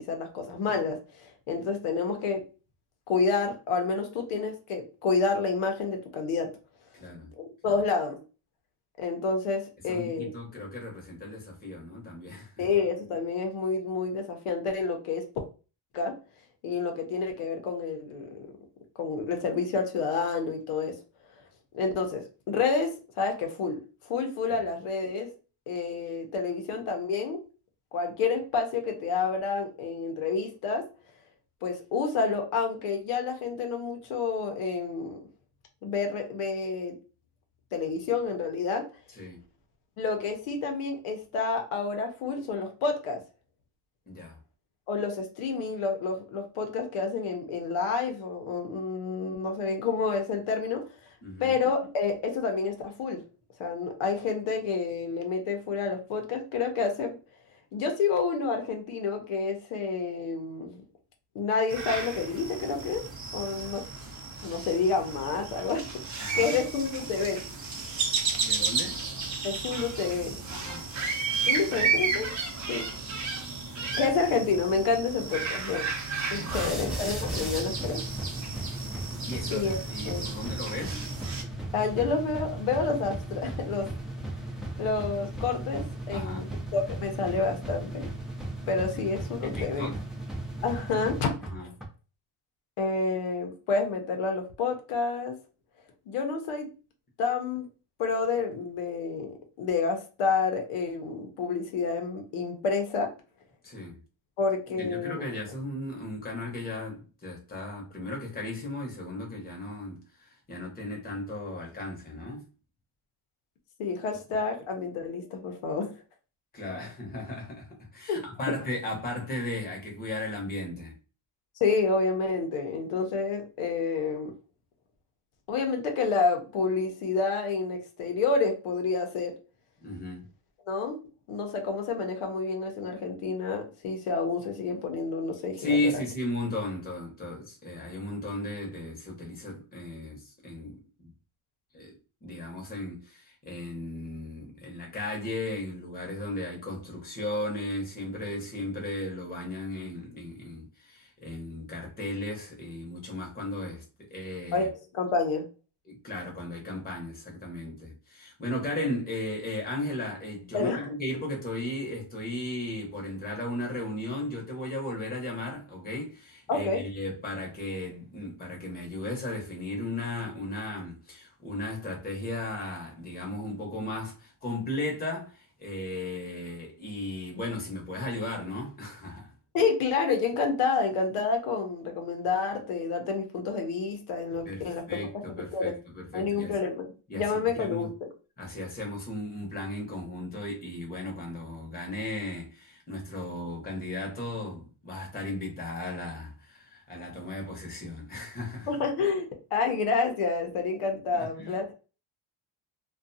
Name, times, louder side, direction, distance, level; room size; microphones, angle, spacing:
voice 1, 0.0-2.4 3.1-6.5 7.4-8.2 9.0-10.3 12.6-15.2 15.9-16.1 16.6-18.5 19.0-20.9 21.7-23.8 24.0-25.3 25.7-27.4 27.9-30.8 31.6-35.2 35.8-36.9 37.7-38.8 40.0-43.2 44.9-50.8 51.4-53.2 53.6-57.1 57.7-60.8 61.3-63.0 63.3-63.8 64.4-65.8 66.3-67.4 69.4-70.4 71.5-72.3 72.7-72.9 73.9-75.8 76.3-78.0 79.5-79.8 80.1-80.3 81.7-83.9 84.8-88.1 88.7-89.9 90.6-91.3 92.8-95.4 96.1-96.7 97.2-97.7 98.0-103.1 104.4-105.3 113.8-115.9 118.1-118.2 121.6-124.3 125.5-129.3 130.7-131.0 131.3-135.9 154.5-155.4 160.5-160.9 166.5-166.8 179.5-185.0 185.5-185.7 186.1-186.9 187.1-187.9 198.7-199.2 199.5-201.7, left 4 dB, 80° left, 0.7 m, -29 dB
voice 2, 6.9-7.3 7.7-7.8 9.9-12.6 24.5-24.6 39.2-39.4 44.1-44.4 51.2-51.6 66.2-66.6 68.4-69.0 70.5-70.9 76.4-76.7 79.2-81.0 86.1-86.5 89.4-90.0 91.5-91.7 103.6-103.9 104.7-112.4 116.5-120.9 129.8-130.3 135.6-141.1 141.7-154.7 155.9-179.3 184.4-186.6 187.1-187.9 188.4-198.7 201.2-201.6, left 1 dB, 20° left, 0.8 m, -36 dB
sound 1, 61.7-81.4, right 4 dB, 35° right, 0.7 m, -33 dB
sound 2, 76.5-91.9, right 1 dB, ahead, 0.4 m, -36 dB
2.4 x 2.3 x 2.6 m
cardioid pair, 130°, 50 cm